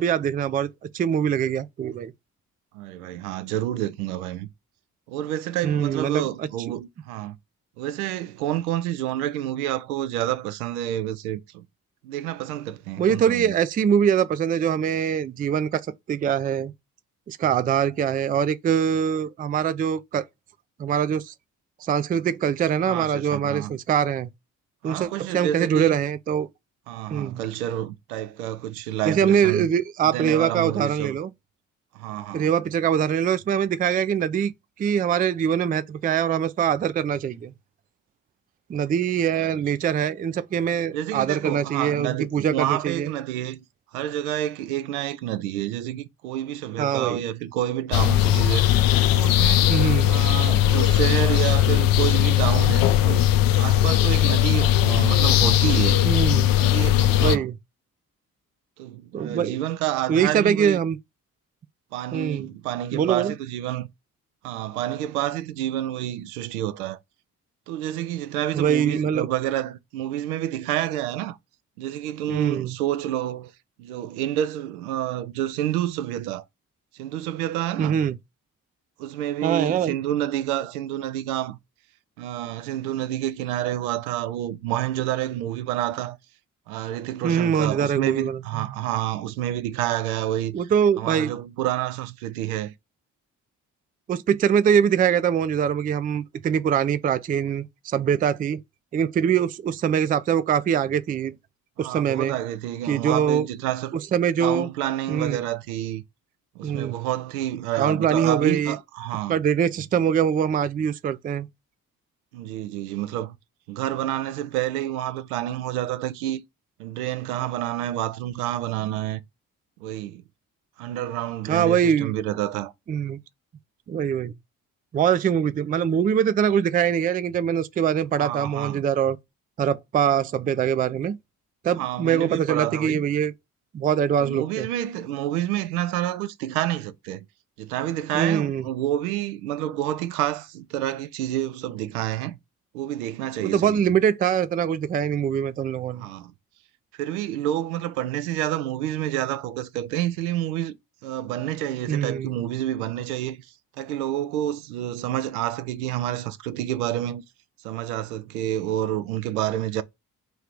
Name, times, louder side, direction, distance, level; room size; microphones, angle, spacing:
voice 1, 0.0-2.1 5.6-6.5 13.0-15.8 16.1-16.7 17.3-20.2 20.8-21.3 21.8-24.3 24.8-26.5 27.1-27.4 29.1-31.3 32.3-34.5 34.8-37.5 38.7-43.1 46.8-47.2 49.7-50.1 56.0-56.5 57.2-57.5 59.1-59.6 60.1-61.0 62.1-62.5 62.9-63.3 68.5-69.3 72.3-72.8 77.8-78.2 79.4-80.0 87.2-88.7 90.5-91.3 94.1-98.6 98.9-101.4 101.8-102.3 102.9-103.5 104.1-104.7 105.1-105.4 106.6-106.9 107.8-108.8 109.3-111.5 121.5-122.1 122.9-123.2 123.9-124.3 124.9-129.2 129.6-131.2 131.6-133.3 133.7-134.7 138.1-138.7 143.4-146.1 151.9-152.4, right 8 dB, 20° right, 0.3 m, -23 dB
voice 2, 2.7-4.5 5.1-7.4 7.8-11.7 12.0-13.5 22.8-23.7 24.8-26.0 26.9-29.7 30.0-31.2 31.9-32.5 39.4-39.6 40.9-43.6 43.9-48.9 49.1-53.2 53.6-56.0 56.6-57.5 58.8-60.8 61.9-63.9 64.4-67.0 67.7-71.4 71.8-73.5 73.8-76.4 76.9-78.0 79.0-81.6 82.2-86.2 86.7-90.6 91.0-92.7 101.8-104.0 104.4-106.0 106.6-109.4 112.3-113.4 113.7-116.4 116.8-119.2 119.8-120.2 120.8-122.7 128.2-128.8 131.8-133.0 134.2-137.2 137.6-142.4 142.7-144.0 145.9-146.3 146.9-150.8 151.0-157.2 157.6-159.8, right 13 dB, 80° right, 0.5 m, -29 dB
sound 1, 47.9-57.4, left 12 dB, 50° left, 0.5 m, -19 dB
3.1 x 2.7 x 3.3 m
figure-of-eight pair, 40°, 44 cm